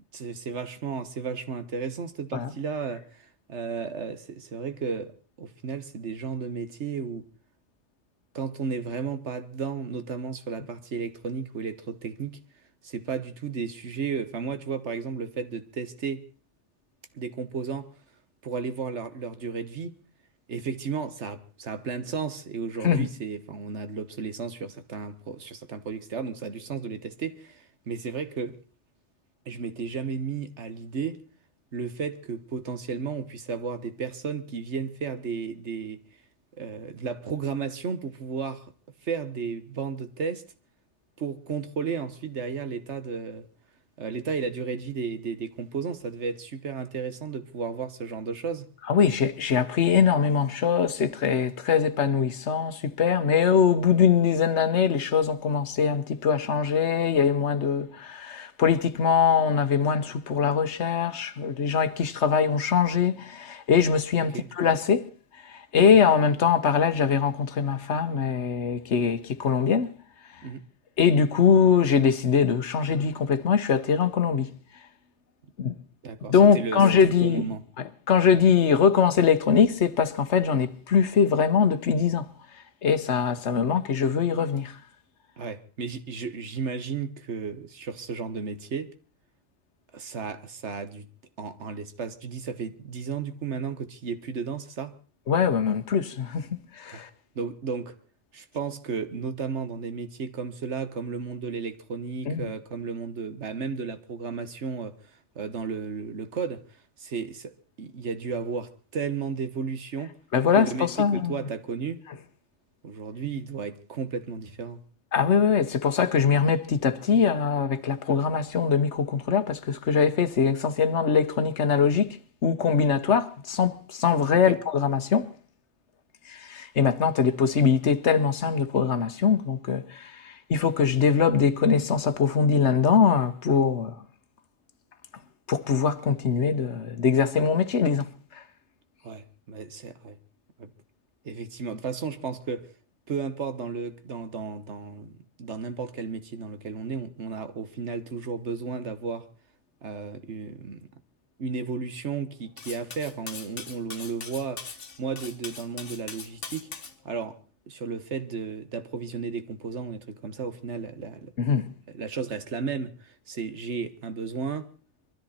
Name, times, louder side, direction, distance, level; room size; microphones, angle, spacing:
voice 1, 0.1-5.1 5.4-7.3 8.3-12.4 12.8-16.2 17.1-17.9 18.4-19.9 20.5-28.6 29.5-31.2 31.7-36.0 36.6-38.7 39.0-40.4 41.2-43.5 44.0-48.7 64.3-64.5 70.4-70.6 76.0-77.6 85.4-88.9 89.9-91.1 91.4-95.0 96.9-97.0 97.3-97.9 98.3-104.9 105.3-106.6 107.0-107.5 107.8-110.1 110.5-112.0 112.8-114.8 124.5-124.6 139.0-140.2 140.6-140.7 141.2-142.7 143.1-149.3 149.8-150.9 151.4-156.7 157.0-157.4 157.7-161.3 161.9-164.7, right 5 dB, 75° right, 1.5 m, -33 dB
voice 2, 48.9-65.1 65.4-69.9 71.0-74.5 75.6-75.7 76.3-82.3 82.8-84.8 95.3-96.5 96.8-97.1 102.3-102.4 110.3-111.4 115.1-125.3 126.3-134.0 135.5-138.1 161.4-161.7, left 6 dB, 75° left, 1.3 m, -22 dB
Cutlery silverware, 152.6-156.9, left 5 dB, 90° left, 1.6 m, -40 dB
23.0 x 13.5 x 4.2 m
omnidirectional pair, 1.2 m